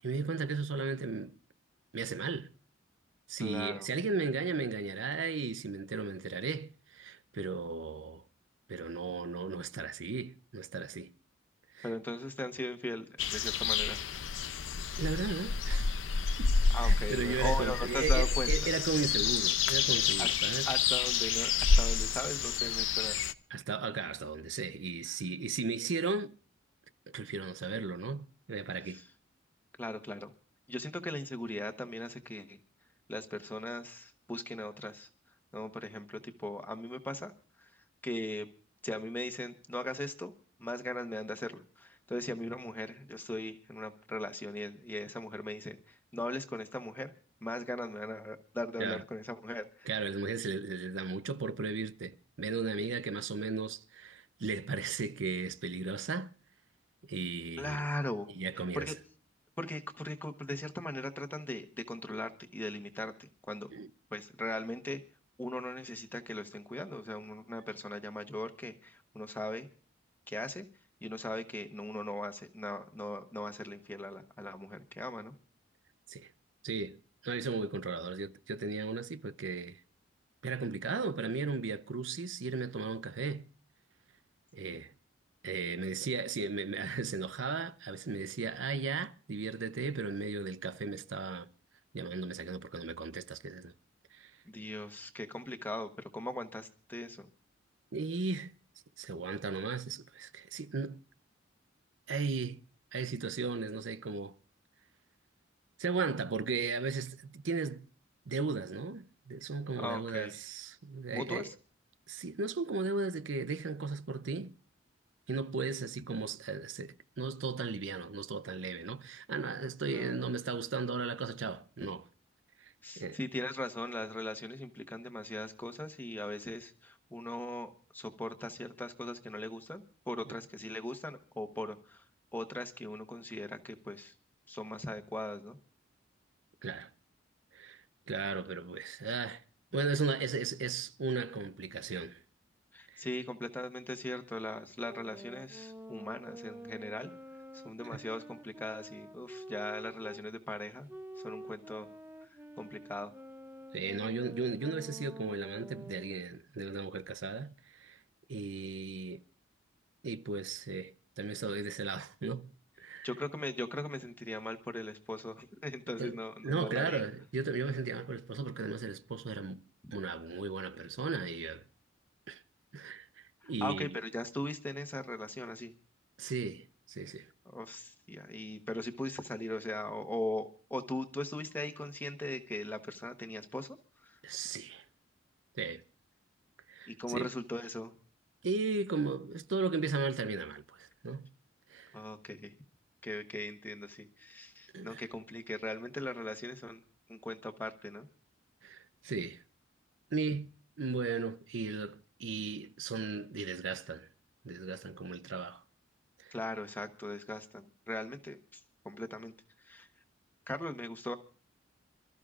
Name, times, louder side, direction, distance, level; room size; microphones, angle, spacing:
voice 1, 0.0-1.4 1.9-2.5 3.3-8.2 8.7-11.1 11.7-11.9 15.0-16.0 16.4-20.7 23.5-26.4 27.1-29.0 48.8-49.0 49.8-56.3 57.1-57.9 58.3-58.9 63.7-63.9 76.1-76.3 76.6-77.0 77.2-79.8 80.4-83.4 84.5-84.9 85.4-91.5 91.9-93.7 94.1-94.3 97.9-98.5 99.0-101.0 102.1-102.6 102.9-104.3 105.8-107.9 108.3-111.5 112.1-114.5 115.3-122.1 122.6-123.2 130.3-130.4 136.6-136.9 137.5-137.8 138.1-139.4 139.7-142.2 142.9-143.1 147.8-148.0 153.7-158.0 158.3-159.2 160.0-162.5 162.8-163.1 166.0-166.2 166.4-169.6 169.9-171.6 172.3-172.4 172.7-174.0 176.2-177.3 184.2-184.8 185.5-185.8 186.7-187.3 188.4-191.3 191.7-192.0 194.7-195.0 198.6-199.4 200.1-200.5 200.8-204.1 204.4-205.6 206.2-206.3, right 4 dB, 85° right, 0.6 m, -36 dB
voice 2, 3.4-3.9 11.8-14.0 16.7-18.5 19.3-19.4 20.2-20.4 20.7-23.3 28.9-29.0 29.8-30.3 30.7-32.6 33.1-35.1 35.5-37.3 38.0-38.5 38.8-40.3 40.6-47.1 47.4-49.9 57.6-58.3 58.7-58.9 59.6-63.7 64.1-65.0 65.4-69.7 70.3-70.6 71.0-75.3 94.5-97.3 109.8-110.3 111.1-111.5 119.9-120.2 122.8-132.0 132.3-134.1 134.5-135.6 142.7-147.1 147.5-150.9 151.2-151.9 152.6-153.1 163.0-167.0 173.6-175.7 177.5-183.7 184.1-184.2 186.9-187.9 191.9-192.5 193.0-196.8 197.1-198.1 206.3-208.6 208.8-209.3 209.7-209.9 210.5-211.2, left 1 dB, 10° left, 1.1 m, -39 dB
sound 1, 13.2-23.3, left 5 dB, 90° left, 0.6 m, -29 dB
sound 2, 144.8-150.3 150.9-156.2, right 1 dB, 10° right, 0.7 m, -48 dB
27.5 x 13.5 x 2.5 m
head